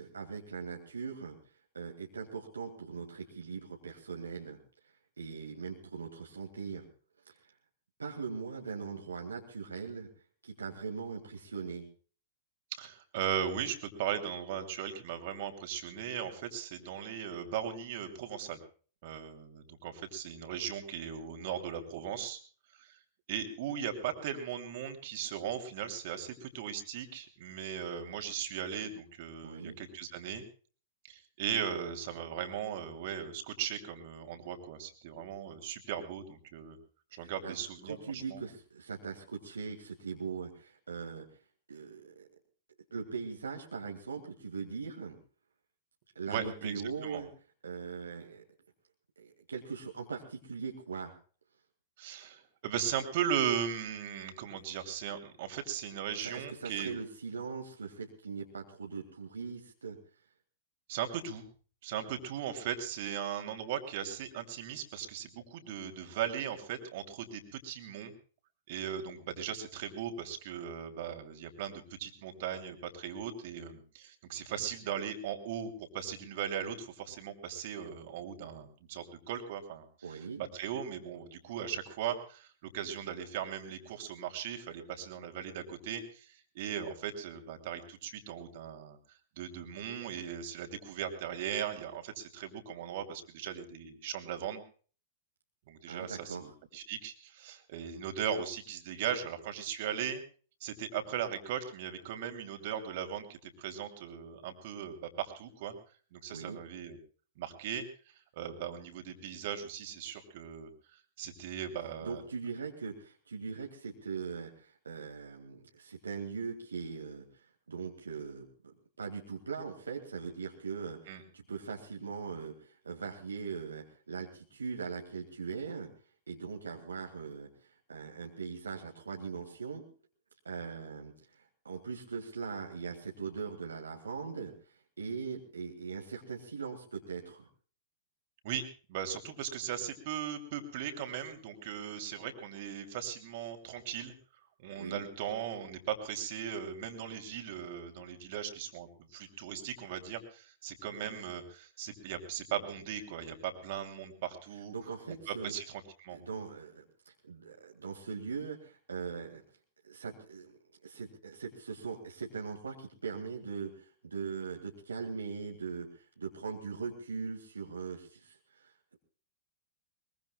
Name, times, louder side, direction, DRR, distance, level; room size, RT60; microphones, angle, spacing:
voice 1, 0.0-1.4 1.7-4.6 5.2-6.9 7.3-7.5 8.0-10.1 10.4-11.9 29.4-29.8 37.2-37.5 37.8-41.3 41.7-42.1 42.9-45.2 46.2-47.3 47.6-48.4 49.2-51.1 56.2-60.0 80.0-80.4 95.9-96.5 106.3-106.6 112.0-117.3 117.7-125.9 126.3-129.8 130.5-134.5 135.0-137.5 144.8-145.0 154.7-155.5 156.1-159.4 159.8-169.0, right 5 dB, 80° right, 1 dB, 2.0 m, -40 dB
voice 2, 12.8-18.6 19.0-22.4 22.8-23.0 23.3-30.4 31.0-36.8 37.1-38.4 46.3-47.2 52.0-56.9 60.9-61.4 61.8-68.1 68.7-80.3 80.5-89.0 89.4-94.6 95.7-100.2 100.6-105.7 106.1-107.0 107.4-107.9 108.4-110.7 111.2-112.2 121.1-121.2 138.4-138.6 138.9-144.1 144.6-154.7 155.3-156.2, right 9 dB, 55° right, 6 dB, 2.8 m, -38 dB
22.5 x 22.0 x 2.3 m, 0.41 s
figure-of-eight pair, 100°, 0 cm